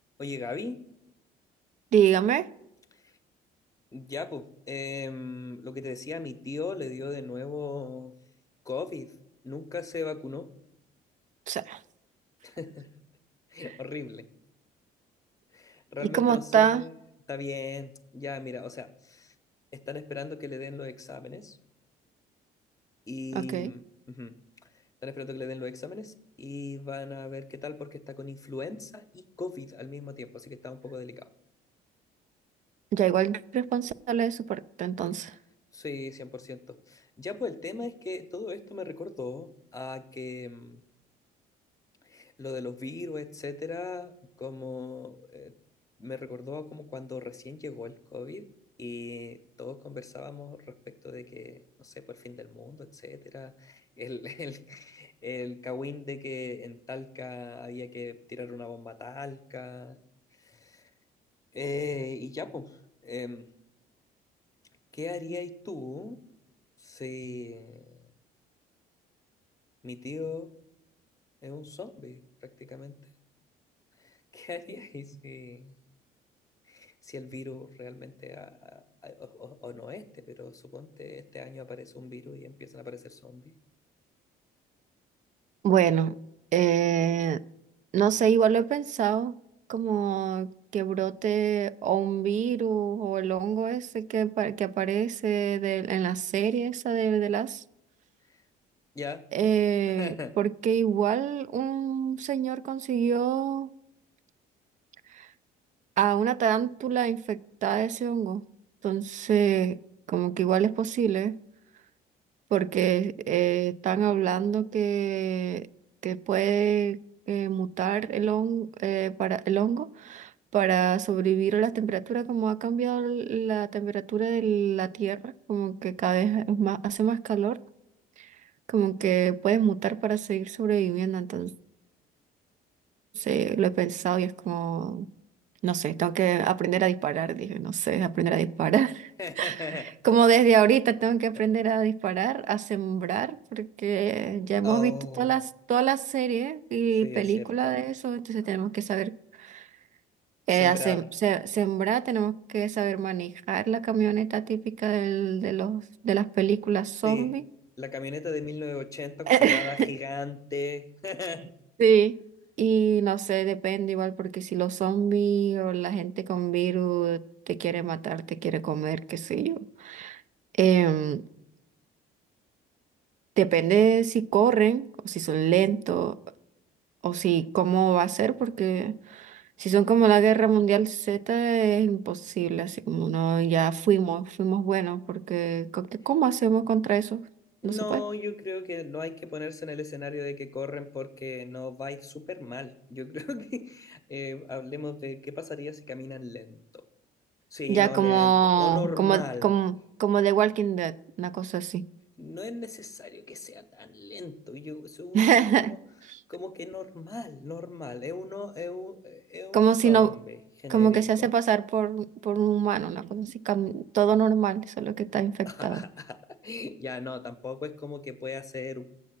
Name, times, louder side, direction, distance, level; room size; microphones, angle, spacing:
voice 1, 0.2-0.8 2.9-3.1 3.9-8.1 8.7-9.1 9.4-10.5 12.4-12.9 13.5-14.2 15.5-17.0 17.3-19.3 19.7-21.6 23.1-24.4 25.0-31.3 35.1-35.2 35.7-40.8 42.0-45.5 46.0-48.5 48.8-60.0 60.4-60.9 61.5-62.8 63.0-63.5 64.9-66.2 66.8-68.1 69.8-70.5 71.4-73.0 74.0-75.8 76.7-83.5 98.9-99.2 99.9-100.4 139.2-139.9 144.6-145.3 147.0-147.7 150.5-151.0 157.0-157.3 157.8-161.5 187.6-196.8 197.5-199.5 202.2-205.8 206.3-211.3 215.4-218.9, left 4 dB, 20° left, 0.7 m, -38 dB
voice 2, 1.9-2.5 11.5-11.8 16.1-16.8 23.3-23.7 32.9-35.3 85.6-86.1 86.5-87.4 87.9-89.3 89.7-90.5 90.7-97.6 99.3-103.7 105.1-105.3 106.0-108.4 108.8-109.8 110.1-111.4 112.5-115.7 116.0-117.0 117.3-127.6 128.7-131.5 133.1-135.1 135.6-139.1 139.4-149.7 150.5-157.4 159.3-159.9 161.8-162.2 162.6-167.2 167.5-170.2 170.6-171.2 173.4-176.2 177.0-187.2 187.6-188.0 197.7-201.9 205.1-205.8 206.1-206.2 209.5-210.1 210.7-215.8, right 9 dB, 50° right, 0.4 m, -25 dB
7.4 x 7.4 x 5.9 m
cardioid pair, 110°, 17 cm